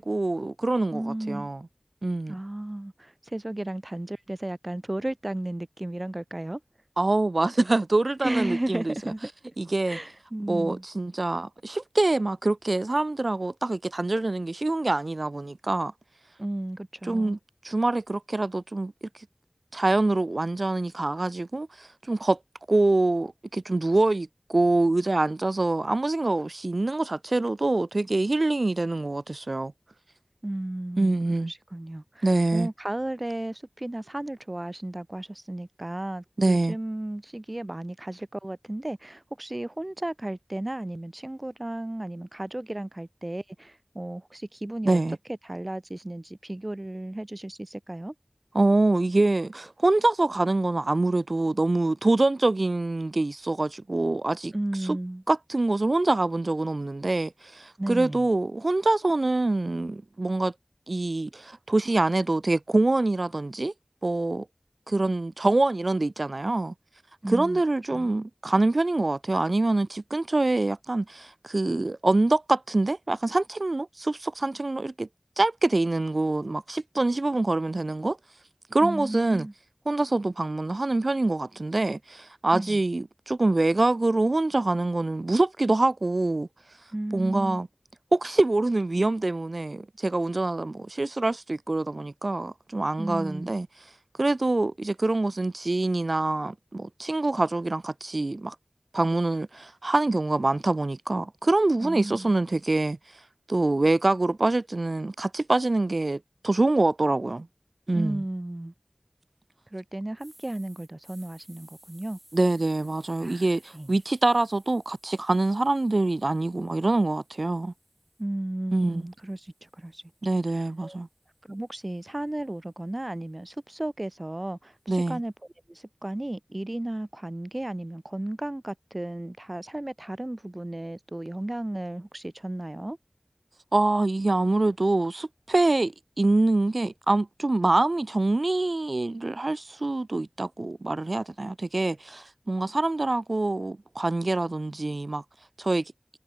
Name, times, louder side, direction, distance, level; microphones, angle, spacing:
voice 1, 0.0-1.6 2.0-2.4 7.0-8.9 9.6-10.0 10.5-15.9 17.1-17.4 17.6-18.9 19.7-22.4 22.7-29.7 31.0-31.5 32.2-32.7 36.4-36.8 44.8-45.2 48.5-54.5 54.9-55.0 55.3-60.5 60.9-63.7 64.0-64.5 64.9-66.7 67.3-75.1 75.4-78.2 78.7-79.5 79.9-86.5 87.1-87.7 88.1-93.7 94.2-98.6 98.9-103.0 103.5-107.5 107.9-108.2 112.3-117.7 118.7-119.1 120.2-121.1 124.9-125.2 133.7-145.2 145.6-145.8, right 2 dB, 80° right, 0.6 m, -25 dB
voice 2, 0.9-1.5 2.3-6.6 8.2-9.3 9.9-10.8 16.4-17.4 30.4-31.2 31.5-45.0 45.4-48.1 54.5-55.2 57.8-58.3 67.2-67.6 67.9-68.1 78.8-79.5 82.5-82.8 86.9-87.6 93.0-93.5 101.8-102.3 107.9-108.7 109.7-112.2 113.2-113.4 113.7-113.9 118.2-120.0 120.5-121.0 121.5-125.3 125.7-133.0, right 1 dB, 40° right, 1.0 m, -34 dB
sound 1, 110.2-118.2 118.7-122.9, right 1 dB, 25° right, 7.2 m, -60 dB
wide cardioid pair, 45°, 0 cm